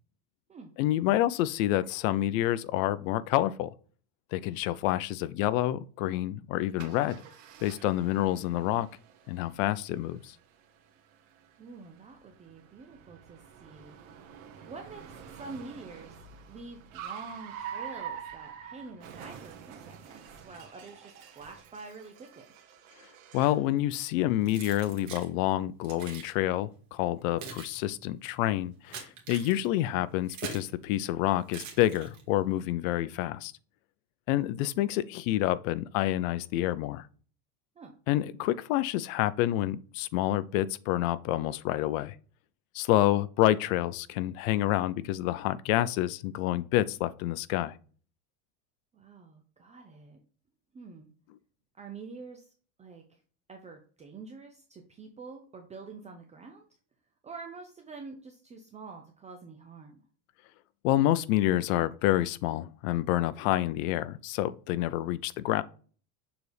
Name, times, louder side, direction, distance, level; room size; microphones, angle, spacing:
voice 1, 0.8-3.7 4.3-7.2 7.6-8.9 9.3-10.3 23.3-33.5 34.3-37.0 38.1-42.1 42.7-47.7 60.8-65.6, left 14 dB, 70° left, 0.6 m, -28 dB
Car, 6.8-23.7, right 8 dB, 70° right, 1.5 m, -47 dB
voice 2, 11.6-14.0 14.7-16.2 16.5-22.5 37.8-37.9 48.9-50.2 50.7-51.1 51.7-52.5 52.8-53.2 53.5-56.7 57.2-60.0, right 4 dB, 15° right, 0.6 m, -47 dB
Keys jangling, 24.4-25.3 25.8-26.3 27.0-30.7 31.5-32.4, right 6 dB, 40° right, 1.8 m, -43 dB
7.0 x 4.0 x 3.3 m
supercardioid pair, 140°, 43 cm